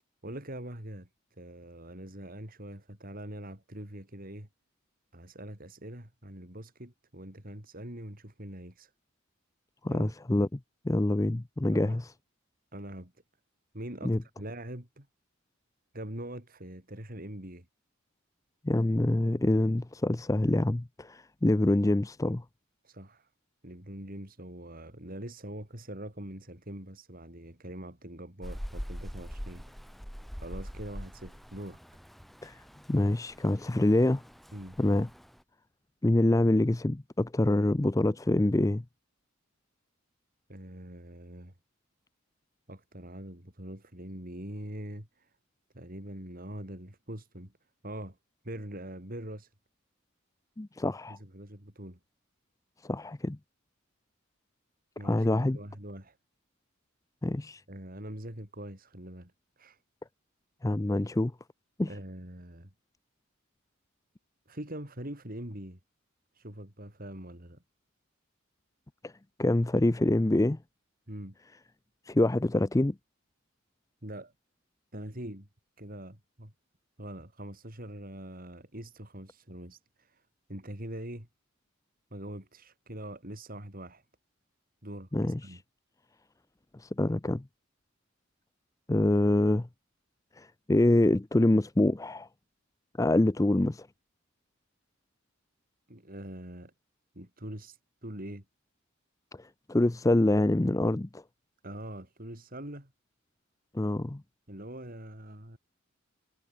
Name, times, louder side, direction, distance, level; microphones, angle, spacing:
voice 1, 0.2-4.5 5.1-8.9 9.8-10.1 11.7-12.0 12.7-13.1 13.7-15.1 15.9-17.7 22.8-23.3 23.6-29.8 30.4-31.8 34.5-34.8 40.5-41.5 42.7-45.3 45.7-47.5 47.8-48.2 48.4-49.5 51.1-52.0 55.0-55.3 55.5-56.2 57.7-59.8 61.9-62.7 64.5-65.8 66.3-67.6 71.1-71.4 74.0-74.3 74.9-75.5 75.8-76.5 77.0-81.3 82.1-84.0 84.8-85.6 95.9-96.7 97.1-98.4 101.6-102.9 104.5-105.6, right 1 dB, 45° right, 4.6 m, -43 dB
voice 2, 9.8-10.6 10.8-12.1 14.0-14.2 18.6-22.4 32.4-32.6 32.9-34.2 34.8-35.1 36.0-38.8 50.6-51.2 52.8-53.4 55.0-55.6 57.2-57.6 60.6-61.3 61.8-61.9 69.0-69.1 69.4-70.6 72.0-73.0 85.1-85.6 86.7-87.4 88.9-89.7 90.4-92.3 93.0-93.9 99.4-101.2 103.7-104.2, left 1 dB, 15° left, 0.5 m, -26 dB
Rain, 28.4-35.4, equal, ahead, 1.1 m, -43 dB
head